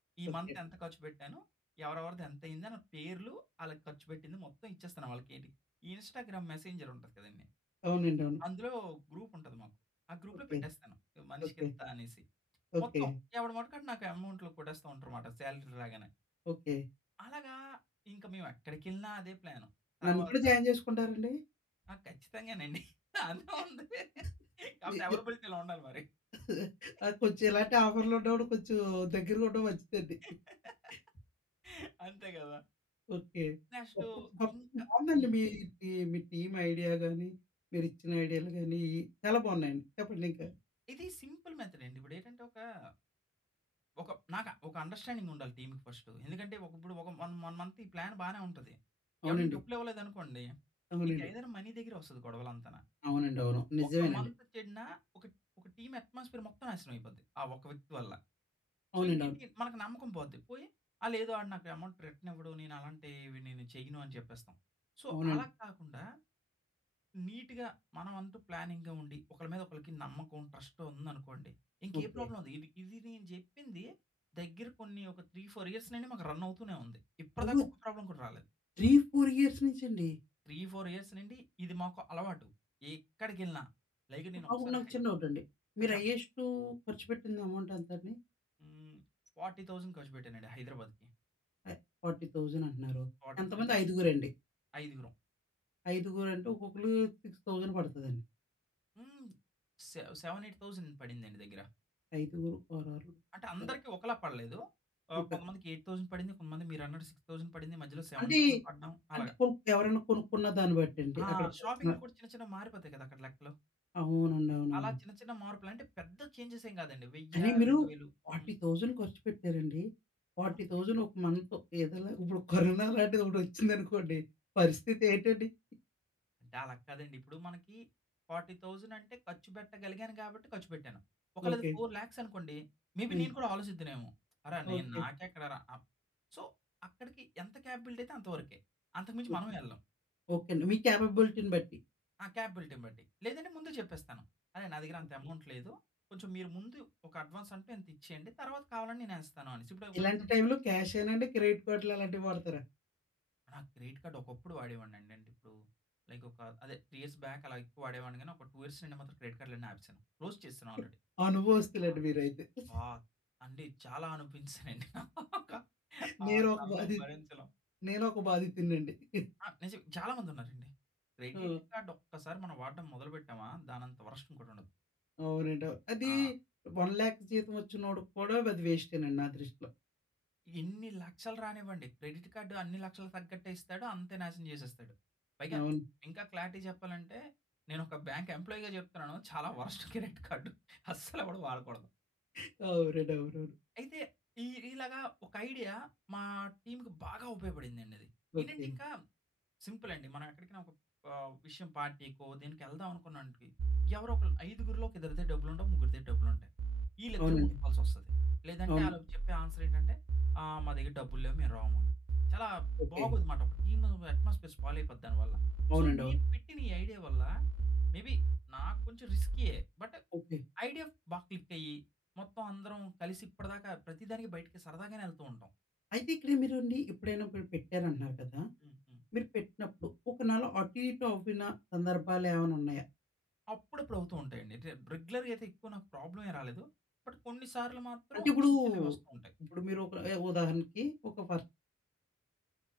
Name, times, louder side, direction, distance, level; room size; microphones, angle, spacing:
voice 1, 0.2-1.4 1.8-5.5 5.8-7.4 8.4-9.7 10.1-12.2 12.8-16.1 17.2-17.8 18.1-19.7 20.0-20.6 21.9-24.2 24.6-26.0 30.2-30.9 31.6-32.6 33.7-34.7 35.2-35.3 40.4-40.5 40.9-42.9 44.0-48.8 49.2-50.6 51.1-52.8 53.8-55.3 55.8-58.2 59.0-60.7 61.0-64.4 65.0-66.2 67.1-71.5 71.8-73.9 74.3-77.0 77.4-78.4 80.5-82.5 82.8-83.7 84.1-85.0 85.8-86.0 88.6-89.0 89.4-90.9 92.9-93.8 94.7-95.1 99.0-99.3 99.8-101.7 103.3-104.7 105.1-109.3 111.2-113.5 114.7-118.5 120.4-120.7 126.5-127.9 128.3-131.0 131.4-132.7 132.9-134.1 134.4-135.8 136.3-136.5 137.0-138.4 138.9-139.8 142.2-142.9 143.2-144.2 144.5-145.8 146.1-146.9 147.1-150.2 153.5-155.7 156.1-160.9 162.7-163.0 163.4-165.6 165.9-167.5 169.4-170.7 171.2-174.6 176.0-176.3 180.5-184.9 185.4-185.6 186.0-187.3 187.7-191.9 193.8-194.1 194.4-198.1 198.4-199.0 199.6-200.7 201.0-203.5 203.8-206.4 207.0-208.0 208.4-210.0 210.3-211.9 212.3-215.4 215.7-217.4 217.9-218.2 218.5-220.0 220.6-221.8 222.2-225.5 228.6-229.0 233.5-236.7 237.1-239.2, equal, ahead, 0.8 m, -45 dB
voice 2, 7.8-8.4 10.5-10.6 11.6-11.7 12.7-13.1 16.5-16.8 20.0-21.4 24.9-25.0 26.5-30.1 33.1-33.6 34.9-37.3 37.7-40.5 49.2-49.6 50.9-51.3 53.0-54.2 58.9-59.3 65.1-65.4 71.9-72.3 77.4-77.6 78.8-80.2 84.5-85.4 85.8-86.7 87.0-88.2 91.6-91.7 92.0-93.1 93.4-94.3 95.8-97.1 97.5-98.2 102.1-103.0 103.6-103.7 108.2-108.6 109.1-111.5 111.8-111.9 113.9-114.9 117.3-117.9 118.3-119.9 120.4-121.4 121.7-124.2 124.6-125.5 131.4-131.8 133.1-133.3 134.7-134.8 140.3-141.6 149.9-152.6 161.2-162.3 166.0-167.0 167.8-169.2 171.3-171.6 175.2-176.3 176.7-179.5 185.5-185.8 192.3-193.5 198.3-198.7 207.2-207.5 208.7-208.9 213.0-213.1 215.7-216.1 220.3-220.4 225.9-227.4 227.7-228.5 229.1-229.7 230.2-232.8 238.1-238.9 239.5-241.4, left 4 dB, 40° left, 1.0 m, -33 dB
sound 1, 203.6-219.6, right 4 dB, 90° right, 0.4 m, -32 dB
2.3 x 2.2 x 2.9 m
head